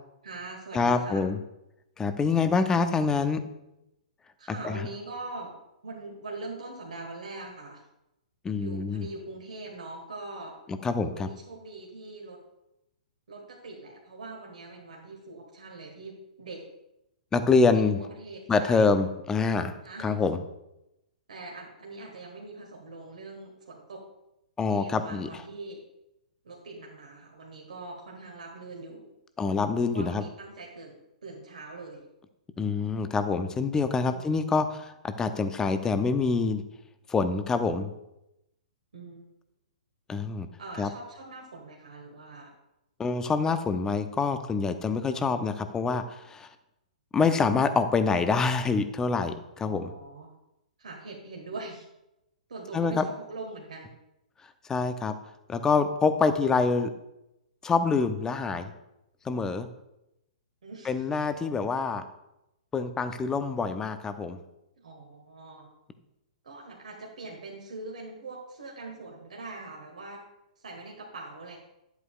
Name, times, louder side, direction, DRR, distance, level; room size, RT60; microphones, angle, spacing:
voice 1, 0.2-1.3 4.4-5.5 5.8-7.8 8.6-10.6 11.1-12.4 13.3-16.6 17.7-18.9 19.8-20.2 21.3-24.0 24.7-25.8 26.4-29.1 29.9-32.0 34.1-34.3 38.9-39.2 40.6-42.5 49.6-50.3 50.8-51.9 52.5-53.9 60.6-61.0 64.8-65.7 66.4-70.2 70.6-71.6, right 3 dB, 75° right, -1 dB, 1.5 m, -42 dB
voice 2, 0.7-1.4 2.0-3.4 4.5-4.9 8.4-9.1 10.7-11.3 17.3-18.0 18.5-20.4 24.6-25.4 29.4-30.2 32.6-36.6 37.1-37.9 40.1-40.5 40.8-40.9 43.0-46.5 47.1-49.9 52.7-53.1 54.7-55.1 55.5-56.9 57.6-58.7 59.2-59.7 60.8-62.0 62.7-64.4, left 4 dB, 15° left, 10 dB, 0.7 m, -26 dB
11.0 x 8.0 x 2.4 m, 0.88 s
hypercardioid pair, 120°, 4 cm